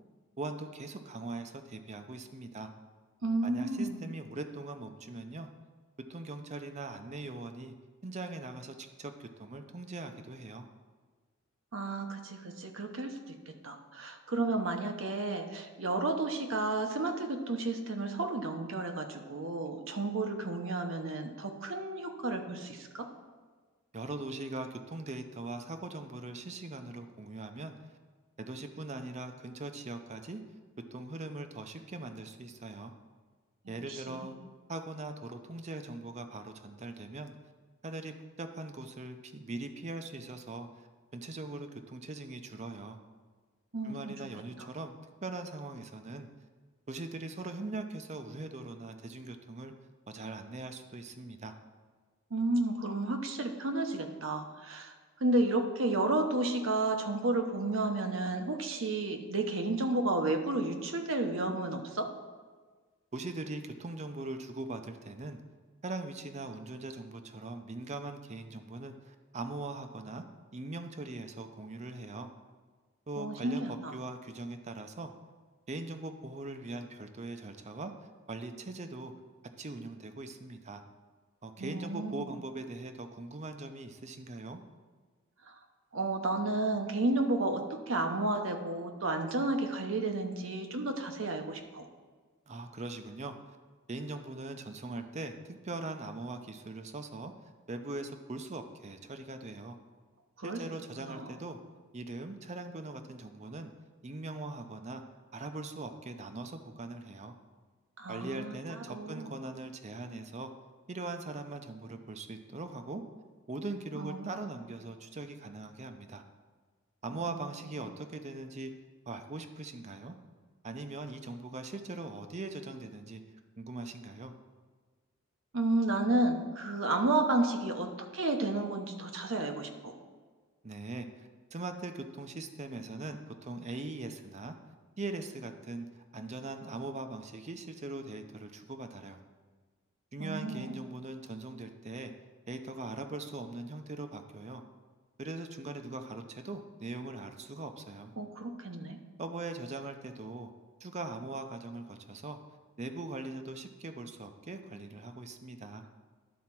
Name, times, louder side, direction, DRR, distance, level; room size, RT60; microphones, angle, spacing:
voice 1, 0.4-2.7 3.4-5.5 6.1-7.7 8.0-10.7 23.9-27.8 28.4-30.4 30.9-32.9 33.7-34.3 34.7-37.3 37.8-40.9 41.1-43.0 43.8-46.3 46.9-49.7 50.1-51.5 63.1-65.4 65.8-70.2 70.5-72.3 73.1-75.1 75.7-77.9 78.3-79.1 79.6-80.8 81.4-84.6 92.5-93.6 93.9-99.8 100.4-101.6 101.9-103.7 104.0-105.0 105.3-107.3 108.1-110.5 110.9-113.0 113.5-116.2 117.0-118.7 119.1-120.2 120.6-123.2 123.6-124.3 130.6-134.5 135.0-139.2 140.1-142.1 142.5-144.6 145.2-148.1 149.2-150.5 150.8-152.4 152.8-155.8, right 2 dB, 35° right, 7 dB, 0.6 m, -41 dB
voice 2, 3.2-4.0 11.7-13.3 13.6-23.1 33.6-34.4 43.7-44.2 52.3-54.9 55.2-62.1 73.2-73.9 81.6-82.3 85.5-85.6 85.9-91.8 100.4-100.6 101.0-101.3 108.0-109.3 114.0-114.3 117.1-117.4 125.5-129.9 140.2-140.7 148.2-149.0, right 2 dB, 70° right, 5 dB, 0.9 m, -32 dB
11.5 x 4.3 x 5.9 m, 1.4 s
head